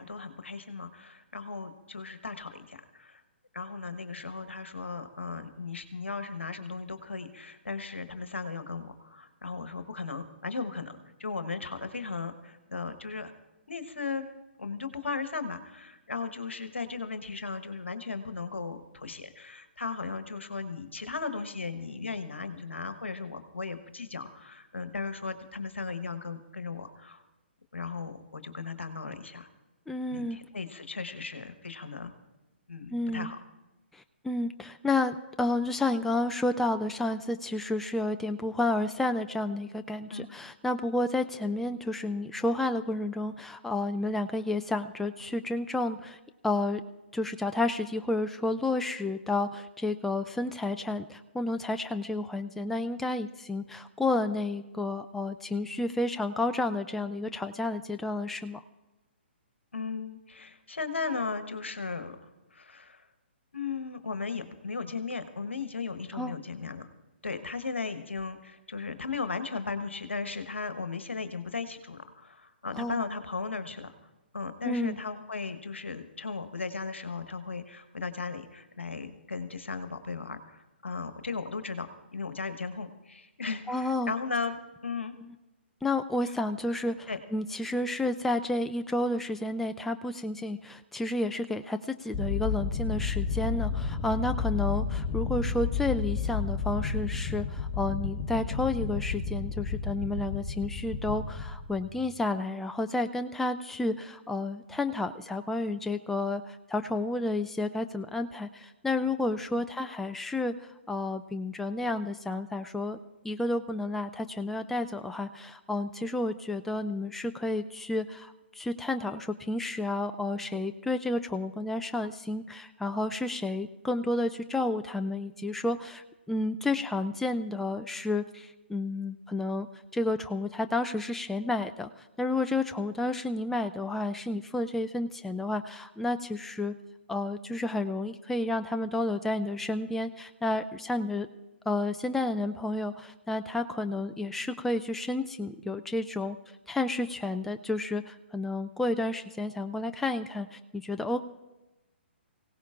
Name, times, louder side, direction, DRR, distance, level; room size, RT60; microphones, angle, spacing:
voice 1, 0.0-3.2 3.5-13.3 13.7-14.3 14.6-27.2 27.7-29.5 30.1-32.1 32.7-33.4 40.1-40.3 59.7-62.2 62.5-63.1 63.5-66.9 67.2-73.9 74.3-84.6 84.8-85.1 87.1-87.2 109.5-109.6, left 4 dB, 85° left, 10 dB, 1.2 m, -36 dB
voice 2, 29.9-30.4 32.9-33.3 33.9-46.8 47.1-58.6 66.1-66.3 72.8-73.0 74.6-75.0 83.7-84.1 85.2-85.3 85.8-113.0 113.2-129.7 129.9-136.7 137.1-141.3 141.7-146.4 146.7-151.2, left 2 dB, 5° left, 7 dB, 0.4 m, -31 dB
sound 1, 92.1-102.2, left 5 dB, 25° left, 1.5 m, -32 dB
24.5 x 17.0 x 2.5 m, 1.0 s
figure-of-eight pair, 130°, 6 cm